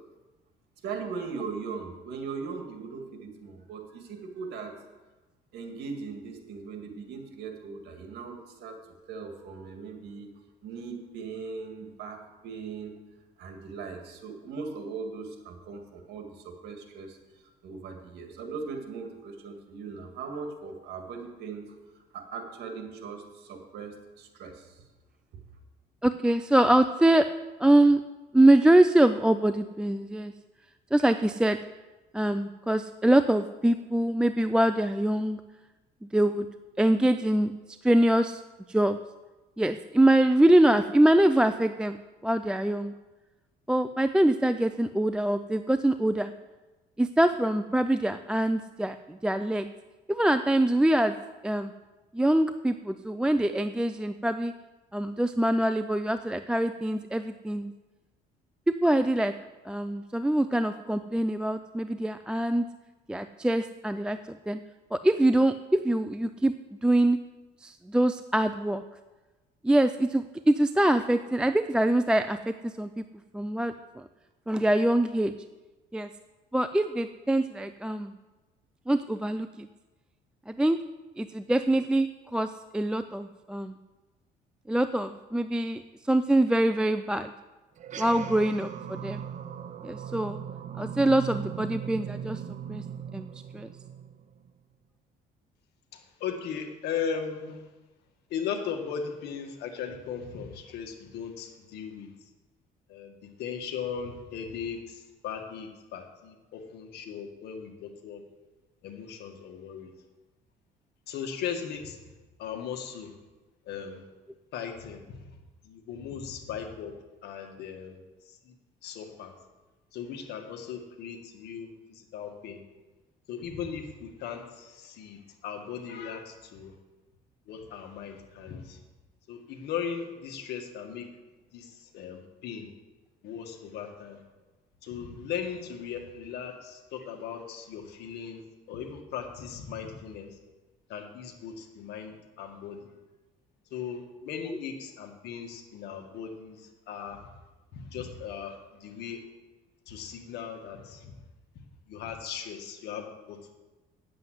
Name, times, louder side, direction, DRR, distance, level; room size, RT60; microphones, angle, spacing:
voice 1, 0.8-4.7 5.5-8.8 9.1-10.3 10.6-13.0 13.4-17.2 17.6-21.8 22.1-24.8, right 5 dB, 75° right, 4 dB, 2.0 m, -39 dB
voice 2, 26.0-27.3 27.6-28.0 28.3-30.3 30.9-31.6 32.1-35.4 36.0-36.5 36.8-37.5 37.8-38.4 38.7-39.0 39.6-42.9 43.7-46.3 47.0-49.7 50.1-51.2 51.4-51.7 52.1-54.5 54.9-57.7 58.7-59.3 59.7-62.7 63.1-64.6 64.9-66.5 66.8-67.2 67.6-68.8 69.6-73.0 73.3-74.1 74.5-75.3 75.9-76.1 76.5-78.1 78.9-79.7 80.5-80.8 81.2-82.1 82.3-83.8 84.7-85.8 86.1-87.3 88.0-89.2 89.8-90.4 90.8-92.4 92.7-92.8 93.1-93.3 93.5-93.7, right 1 dB, 5° right, 9 dB, 0.3 m, -24 dB
sound 1, 87.8-94.5, right 9 dB, 45° right, 0.7 m, -38 dB
voice 3, 95.9-97.6 98.3-102.1 102.9-108.2 108.8-109.9 111.1-112.0 112.4-113.1 113.7-114.0 114.5-115.3 115.6-116.9 117.2-118.0 118.3-118.5 118.8-119.3 119.9-122.6 123.3-126.8 127.5-128.8 129.3-131.1 131.5-132.7 133.2-134.2 134.8-138.4 138.7-140.4 140.9-142.9 143.7-147.2 147.7-149.2 149.9-151.1 151.9-153.5, left 7 dB, 75° left, 4 dB, 1.7 m, -38 dB
9.5 x 7.7 x 7.7 m, 1.2 s
cardioid pair, 110°, 17 cm